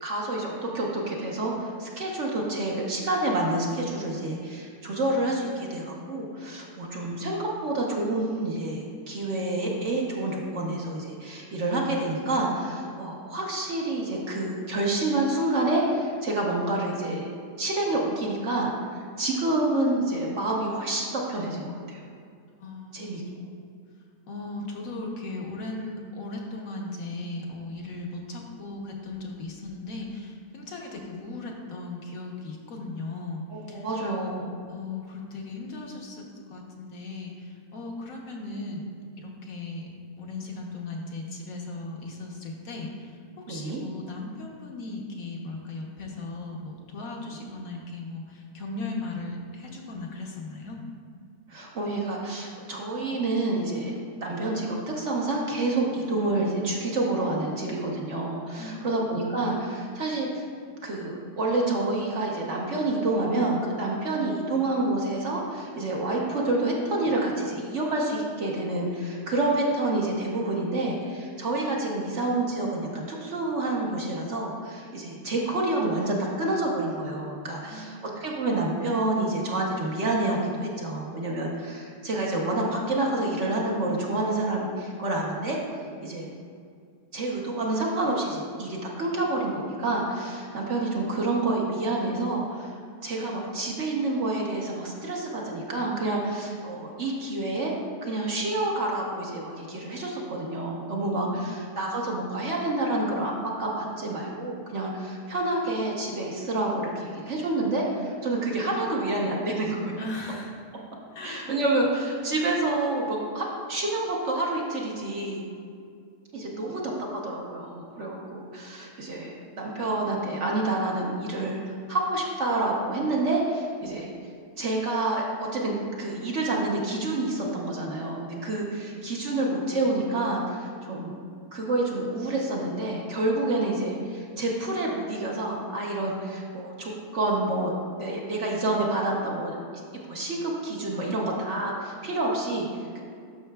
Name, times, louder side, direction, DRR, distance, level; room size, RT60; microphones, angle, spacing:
voice 1, 0.0-17.3 17.6-22.0 22.9-23.2 33.5-34.5 43.5-43.8 47.3-47.4 51.5-60.4 60.8-85.6 86.0-86.3 87.1-92.7 93.0-97.7 98.0-103.3 103.6-109.8 111.2-115.5 116.3-124.1 124.6-125.2 125.5-131.1 131.5-139.6 139.9-143.0, right 2 dB, 55° right, -2 dB, 1.1 m, -28 dB
voice 2, 22.6-23.0 23.3-23.7 24.3-33.9 34.7-38.9 39.2-39.9 40.2-50.8 58.6-59.2 77.7-78.3 101.2-102.0 110.0-110.6 111.1-111.5, left 2 dB, 60° left, -1 dB, 1.2 m, -37 dB
12.0 x 5.7 x 2.3 m, 2.3 s
omnidirectional pair, 1.7 m